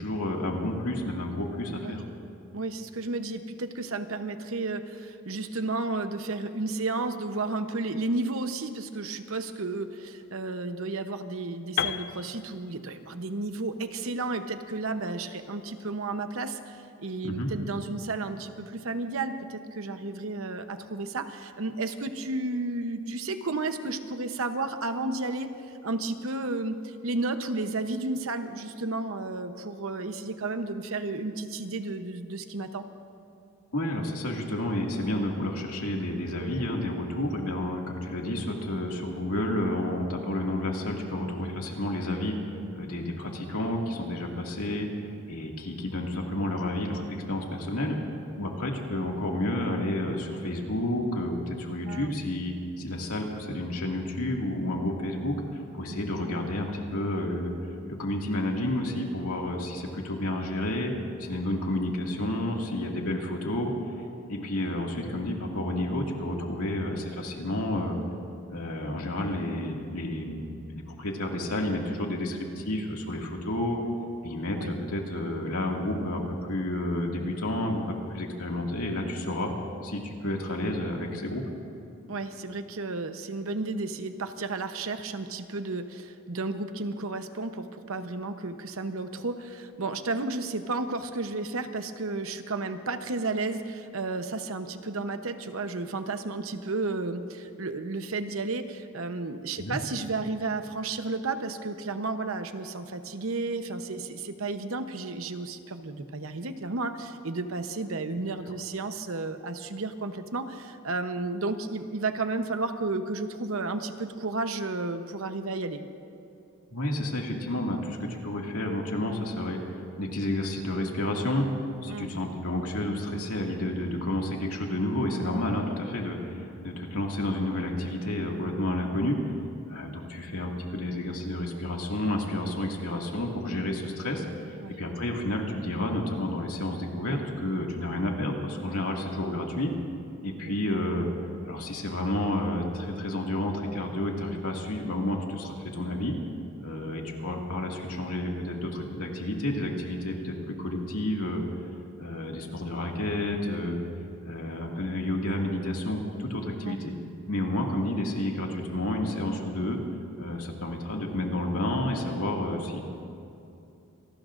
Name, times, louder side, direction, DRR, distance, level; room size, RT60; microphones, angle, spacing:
voice 1, 0.0-2.0 17.2-17.5 33.7-48.0 48.4-57.5 58.0-60.9 61.2-63.7 64.3-68.0 68.5-73.8 74.2-79.5 79.8-81.4 99.6-99.8 116.7-121.5 121.8-129.3 129.7-139.7 140.2-141.1 141.4-146.1 146.6-151.4 152.0-153.8 154.3-157.0 157.3-159.8 160.2-162.8, left 1 dB, 85° left, 0 dB, 2.2 m, -30 dB
voice 2, 2.5-25.5 25.8-32.8 41.4-41.6 51.9-52.1 55.9-56.0 74.6-74.7 82.1-115.8 121.9-122.1 134.6-134.8 140.4-140.5 146.6-146.7 156.6-156.8, right 3 dB, 65° right, 8 dB, 0.9 m, -32 dB
Piano, 11.8-15.7, left 9 dB, 50° left, 0.5 m, -35 dB
27.0 x 18.5 x 2.6 m, 2.7 s
head